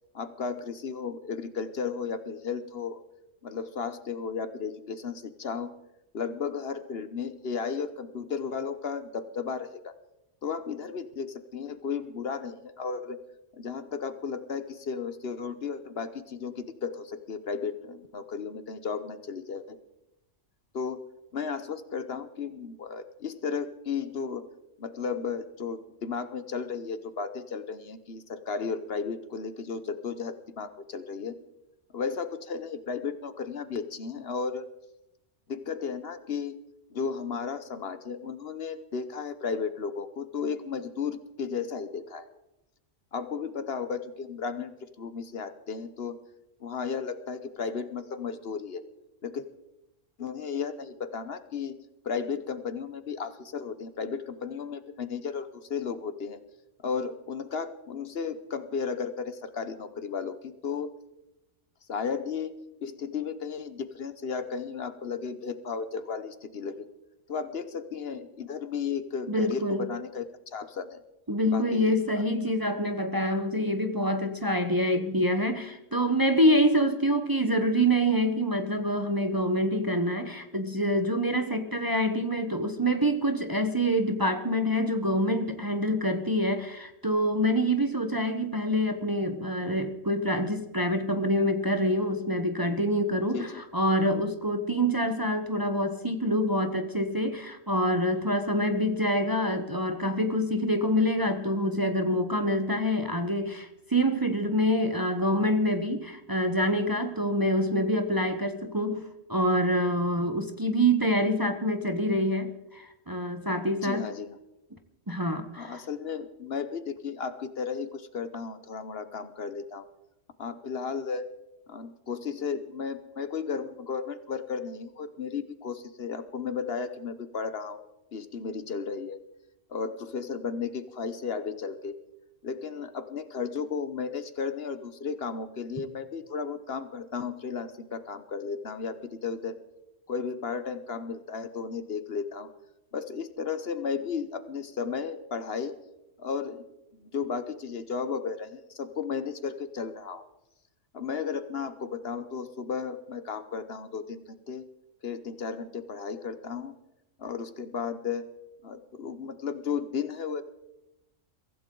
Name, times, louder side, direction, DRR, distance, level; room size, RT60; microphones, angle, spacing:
voice 1, 0.1-3.0 3.4-5.8 6.1-9.9 10.4-13.2 13.5-19.8 20.7-21.1 21.3-24.5 24.8-31.4 31.9-34.7 35.5-36.6 36.9-42.3 43.1-46.2 46.6-48.8 49.2-49.4 50.2-51.8 52.0-56.4 56.8-60.9 61.9-66.9 67.3-71.0 71.5-72.2 93.3-93.6 113.8-114.4 115.6-119.9 120.4-121.3 121.7-127.8 128.1-129.2 129.7-131.9 132.4-139.6 140.1-142.5 142.9-145.7 146.2-146.6 146.9-150.3 150.9-154.6 155.0-156.7 157.2-158.3 158.6-160.4, left 6 dB, 55° left, 11 dB, 1.1 m, -34 dB
voice 2, 69.3-69.9 71.3-114.1 115.1-115.8, equal, 20° right, 7 dB, 0.9 m, -26 dB
23.0 x 15.5 x 3.8 m, 0.90 s
omnidirectional pair, 1.3 m